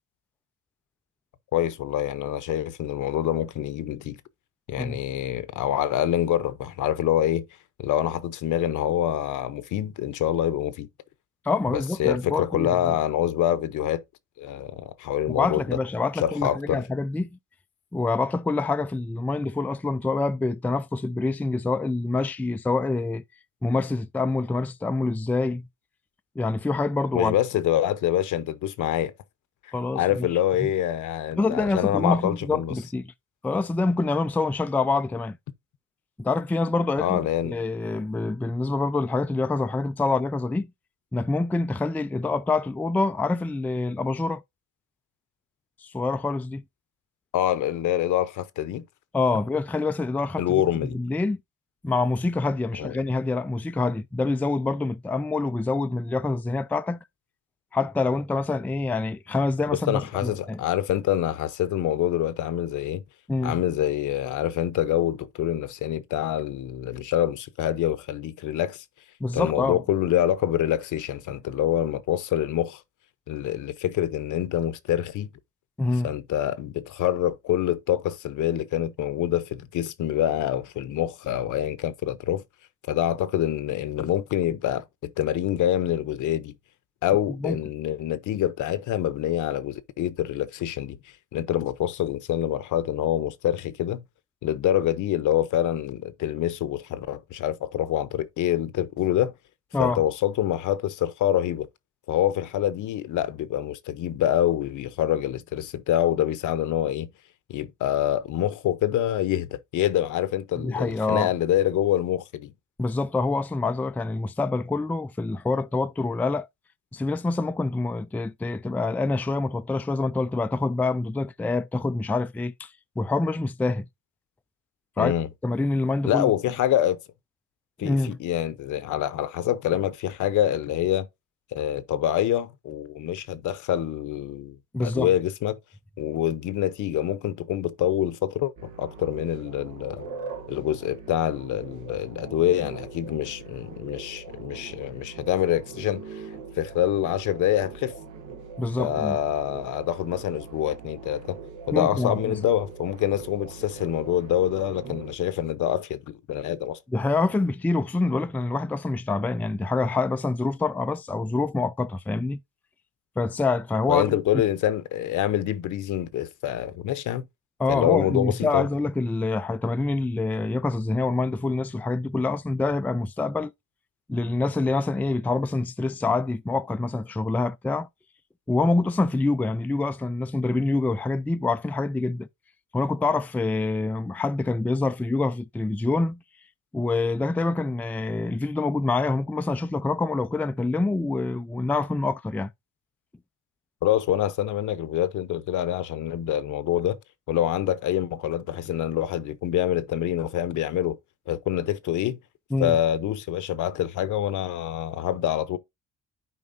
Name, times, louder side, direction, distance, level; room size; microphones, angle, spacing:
voice 1, 1.5-4.2 4.7-7.4 7.8-10.9 11.7-14.0 14.4-15.8 16.2-16.8 27.1-29.1 29.9-32.7 37.0-37.5 47.3-48.8 50.4-51.0 52.8-52.9 59.7-63.0 63.4-68.8 69.3-72.8 73.3-75.3 76.0-82.4 82.9-86.5 87.0-91.0 91.3-94.0 94.4-99.3 99.8-101.7 102.1-107.1 107.5-112.5 125.0-125.3 126.1-127.0 127.8-131.1 131.5-135.6 136.0-140.1 140.5-147.9 148.8-151.4 151.7-156.8 163.9-167.3 167.7-168.7 193.8-197.0 197.3-201.0 201.3-202.2 202.6-205.6, left 12 dB, 75° left, 0.8 m, -26 dB
voice 2, 11.5-13.0 15.3-17.3 17.9-23.2 23.6-25.7 26.4-27.3 29.7-30.3 31.4-33.1 33.4-35.4 36.2-40.7 41.1-44.4 45.8-46.6 49.1-51.4 51.8-57.0 57.7-60.6 63.3-63.6 69.2-69.8 75.8-76.1 87.4-87.6 99.7-100.0 110.6-111.3 112.8-116.5 116.9-123.9 125.0-125.1 125.4-126.3 127.8-128.2 134.7-135.1 148.6-149.2 151.7-152.3 156.9-162.4 163.2-164.2 167.6-173.5 174.1-177.9 178.5-182.3 182.7-186.2 186.7-192.5 202.5-202.8, left 3 dB, 5° left, 0.3 m, -26 dB
sound 1, 138.6-155.2, right 5 dB, 75° right, 1.7 m, -42 dB
11.0 x 4.7 x 2.6 m
cardioid pair, 100°, 30 cm